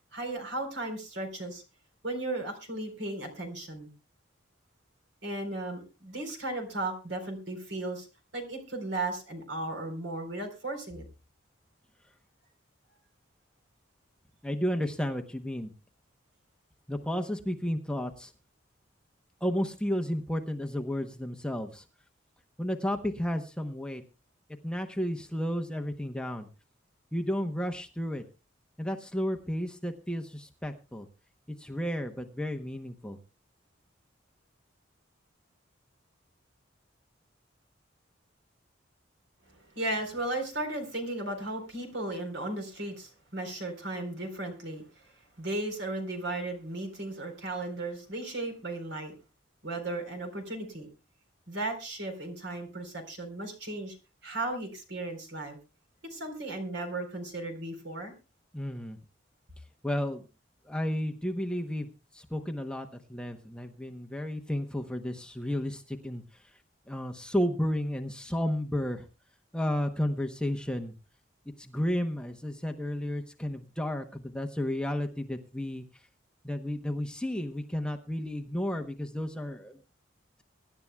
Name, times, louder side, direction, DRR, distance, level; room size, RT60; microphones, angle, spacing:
voice 1, 0.1-1.6 2.0-3.9 5.2-8.1 8.3-11.0 39.8-44.8 45.4-49.1 49.6-50.9 51.5-53.9 54.2-55.6 56.1-58.1, right 2 dB, 70° right, 5 dB, 4.0 m, -35 dB
voice 2, 14.4-15.7 16.9-18.3 19.4-21.8 22.6-24.0 24.6-26.5 27.1-28.2 28.8-31.1 31.5-33.2 58.5-59.0 59.8-60.2 60.7-66.2 66.9-69.0 69.5-70.9 71.6-75.8 76.4-79.8, equal, 5° left, 3 dB, 0.8 m, -32 dB
24.0 x 11.0 x 2.3 m, 0.30 s
head